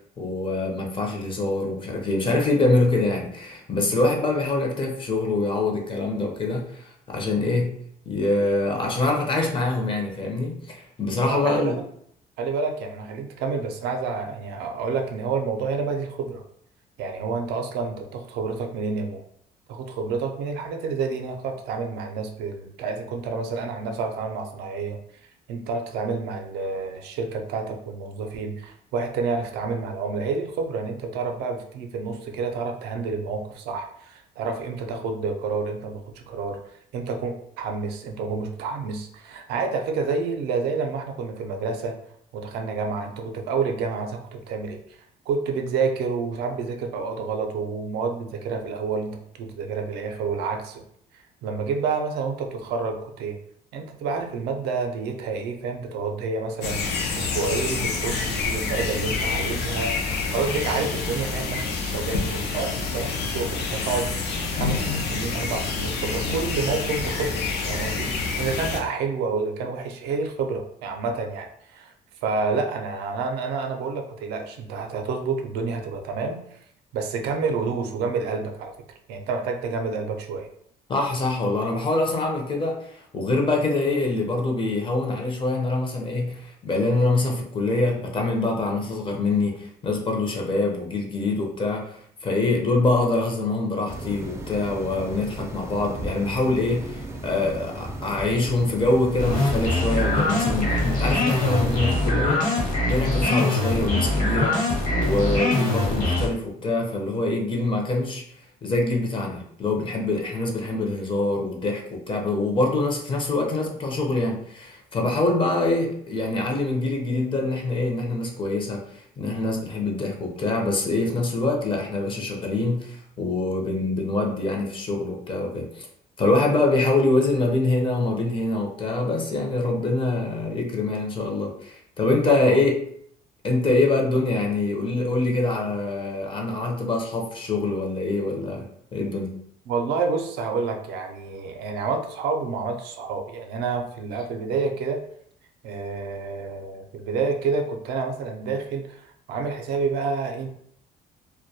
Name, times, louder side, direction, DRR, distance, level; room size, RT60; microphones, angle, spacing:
voice 1, 0.2-7.8 8.1-11.8 80.9-108.2 108.6-125.9 126.2-132.7 133.4-138.7 138.9-139.4, left 2 dB, 30° left, 1 dB, 0.5 m, -24 dB
voice 2, 11.3-11.8 12.4-16.4 17.0-19.2 19.7-25.0 25.5-36.6 36.9-42.0 42.3-44.8 45.3-50.8 51.4-53.4 53.7-67.4 67.7-71.9 72.2-76.6 76.9-78.7 79.1-80.5 132.3-132.6 139.7-145.0 145.6-150.5, right 4 dB, 80° right, 4 dB, 0.4 m, -29 dB
sound 1, 56.6-68.8, left 4 dB, 80° left, 0.4 m, -27 dB
sound 2, 93.9-102.1, right 1 dB, 15° right, 0.4 m, -36 dB
sound 3, 99.2-106.3, left 2 dB, 50° left, 0.9 m, -23 dB
2.1 x 2.1 x 2.7 m, 0.67 s
cardioid pair, 110°, 17 cm